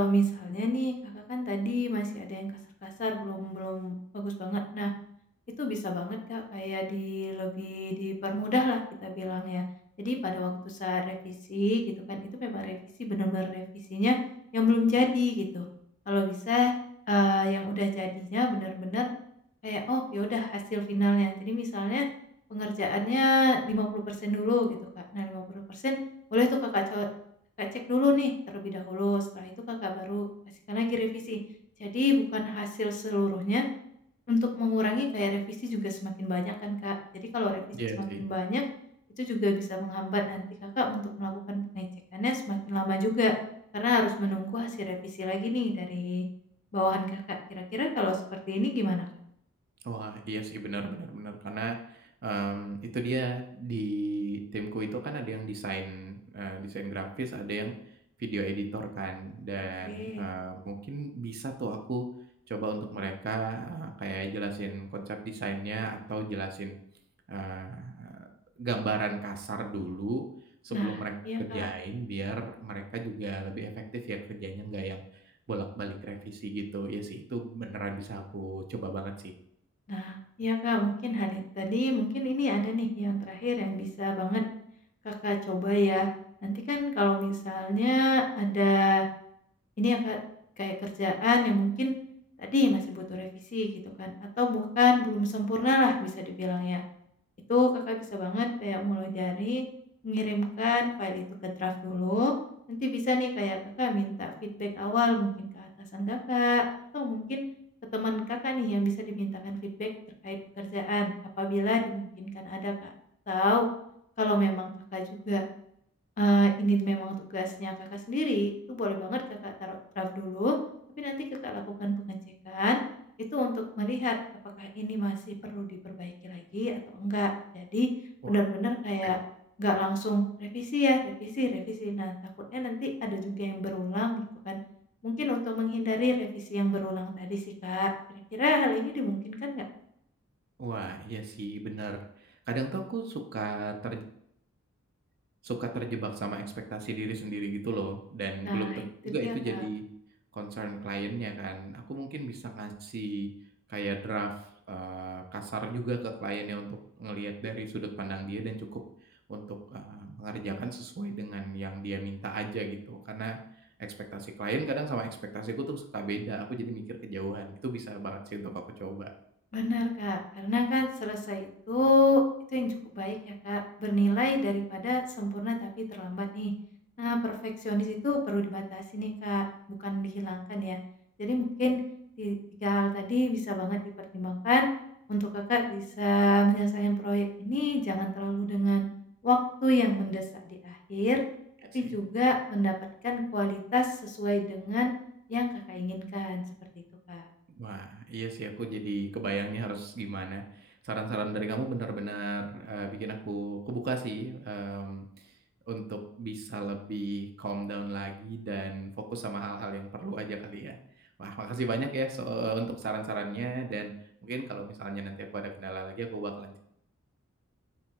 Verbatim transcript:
Kalau misalnya nih Kakak kan tadi masih ada yang kasar-kasar belum belum bagus banget. Nah, itu bisa banget Kak kayak di lebih dipermudah lah kita bilang ya. Jadi pada waktu saat revisi gitu kan, itu memang revisi bener-bener revisinya yang belum jadi gitu. Kalau bisa, eee, yang udah jadinya bener-bener kayak, oh ya udah hasil finalnya. Jadi misalnya pengerjaannya lima puluh persen dulu gitu Kak. Nah lima puluh persen boleh tuh Kakak co Kakak cek dulu nih terlebih dahulu, setelah itu Kakak baru kasihkan lagi revisi. Jadi bukan hasil seluruhnya untuk mengurangi kayak revisi juga semakin banyak kan, Kak. Jadi kalau revisi Iya semakin sih. banyak, itu juga bisa menghambat nanti Kakak untuk melakukan pengecekannya semakin lama juga. Karena harus menunggu hasil revisi lagi nih dari bawahan Kakak. Kira-kira kalau seperti ini gimana, Kak? Wah, iya sih, benar benar benar. Karena, mmm, itu dia, di timku itu kan ada yang desain, eee, desain grafis, ada yang video editor kan. Dan, Oke. eee, mungkin bisa tuh aku coba untuk mereka, eee, kayak jelasin konsep desainnya atau jelasin, eee, gambaran kasar dulu sebelum Nah, mereka iya, Kak. kerjain, biar mereka juga lebih efektif ya kerjanya, nggak yang bolak-balik revisi gitu. Iya sih, itu beneran bisa aku coba banget sih. Nah, iya Kak, mungkin hal itu tadi mungkin ini ada nih yang terakhir yang bisa banget Kakak coba ya. Nanti kan kalau misalnya ada ini ya Kak, kayak kerjaan yang mungkin tadi masih butuh revisi gitu kan, atau bukan belum sempurna lah bisa dibilang ya. Itu Kakak bisa banget kayak mulai dari mengirimkan file itu ke draft dulu, nanti bisa nih kayak Kakak minta feedback awal mungkin ke atasan Kakak, atau mungkin ke teman Kakak nih yang bisa dimintakan feedback terkait pekerjaan apabila dimungkinkan ada Kak. Atau kalau memang Kakak juga Eee, ini memang tugasnya Kakak sendiri, itu boleh banget Kakak taruh draft dulu, tapi nanti Kakak lakukan pengecekan, itu untuk melihat apakah ini masih perlu diperbaiki lagi atau enggak. Jadi Wah, benar-benar kayak oke. nggak langsung revisi ya, revisi revisi. Nah, takutnya nanti ada juga yang berulang gitu kan. Mungkin untuk menghindari revisi yang berulang tadi sih, Kak. Kira-kira hal ini dimungkinkan nggak? Wah, iya sih, bener. Kadang tuh aku suka ter suka terjebak sama ekspektasi diri sendiri gitu loh, dan belum Nah, tentu itu juga dia, itu Kak. jadi concern kliennya kan. Aku mungkin bisa ngasih kayak draft, eee, kasar juga ke kliennya untuk ngelihat dari sudut pandang dia dan cukup untuk, eee, mengerjakan sesuai dengan yang dia minta aja gitu. Karena ekspektasi klien kadang sama ekspektasiku tuh suka beda, aku jadi mikir kejauhan. Itu bisa banget sih untuk aku coba. Benar, Kak, karena kan selesai itu, itu yang cukup baik ya, Kak, bernilai daripada sempurna tapi terlambat nih. Nah, perfeksionis itu perlu dibatasi nih, Kak, bukan dihilangkan ya. Jadi mungkin di tiga hal tadi bisa banget dipertimbangkan untuk Kakak bisa menyelesaikan proyek ini jangan terlalu dengan waktu yang mendesak di akhir, Ya tapi sih. juga mendapatkan kualitas sesuai dengan yang Kakak inginkan, seperti itu, Kak. Wah, iya sih, aku jadi kebayangnya harus gimana. Saran-saran dari kamu benar-benar, eee, bikin aku kebuka sih, mmm, untuk bisa lebih calm down lagi dan fokus sama hal-hal yang perlu aja kali ya. Wah, makasih banyak ya so untuk saran-sarannya, dan mungkin kalau misalnya nanti aku ada kendala lagi aku bakalan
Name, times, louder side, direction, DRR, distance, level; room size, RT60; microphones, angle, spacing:
voice 1, 0.0-2.5 2.8-4.9 5.6-9.6 10.0-11.8 12.1-13.6 13.9-14.2 14.5-15.7 16.1-16.7 17.1-19.1 19.6-22.1 22.5-26.0 26.3-27.1 27.6-30.3 30.7-31.4 31.8-33.7 34.3-37.6 38.0-38.6 39.2-41.9 42.1-43.3 43.7-46.3 46.7-48.2 48.5-49.1 59.8-60.3 70.7-71.0 71.2-71.6 79.9-84.4 85.0-86.1 86.4-89.1 89.8-90.2 90.6-91.9 92.4-94.1 94.4-96.8 97.5-99.6 100.0-102.3 102.7-106.6 106.9-107.4 107.9-109.9 110.2-111.1 111.4-112.9 113.3-113.7 114.2-115.4 116.2-120.6 121.0-122.2 122.5-122.8 123.3-124.2 124.6-127.9 128.3-129.2 129.6-132.1 132.5-134.6 135.0-137.9 138.3-139.6 148.5-148.8 149.2-149.6 169.5-172.2 172.5-176.5 177.0-179.4 179.8-180.8 181.2-181.8 182.2-182.4 182.6-183.8 184.1-184.7 185.1-188.9 189.2-190.2 190.6-191.2 191.7-192.7 193.0-194.9 195.3-196.4 197.1-197.3, left 1 dB, 35° left, 4 dB, 0.4 m, -29 dB
voice 2, 37.7-38.2 49.8-57.7 58.2-62.1 62.5-66.8 67.3-68.3 68.6-70.3 70.6-75.0 75.5-79.3 128.2-128.4 129.0-129.1 140.6-144.0 145.4-146.4 146.7-149.8 150.3-153.3 153.7-158.8 159.3-159.4 159.7-163.4 163.8-168.5 168.8-169.1 191.7-192.0 197.6-205.1 205.7-213.9 214.2-216.5, right 3 dB, 45° right, 5 dB, 0.4 m, -35 dB
4.3 x 3.7 x 2.2 m, 0.71 s
head